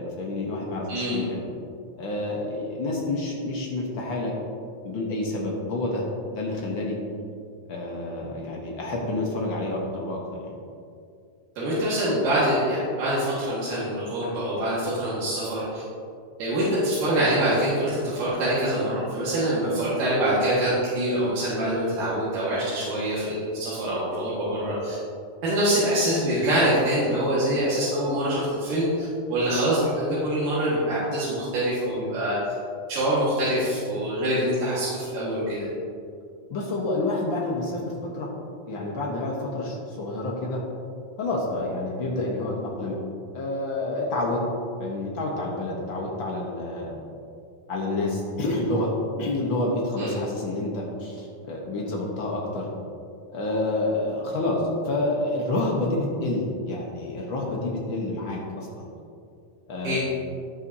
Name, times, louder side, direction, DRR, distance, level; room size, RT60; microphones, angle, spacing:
voice 1, 0.0-1.4 2.0-4.3 4.8-6.0 6.3-7.0 7.7-10.4 36.5-37.8 38.1-38.3 38.7-40.6 41.2-43.0 43.3-44.4 44.8-46.9 47.7-48.9 49.2-52.7 53.3-58.9 59.7-60.0, left 2 dB, 70° left, -2 dB, 1.2 m, -28 dB
voice 2, 0.9-1.2 11.6-15.8 16.4-24.9 25.4-32.3 32.9-35.6 50.0-50.2 59.8-60.0, right 1 dB, 80° right, -10 dB, 3.3 m, -25 dB
16.0 x 5.6 x 2.7 m, 2.4 s
omnidirectional pair, 3.7 m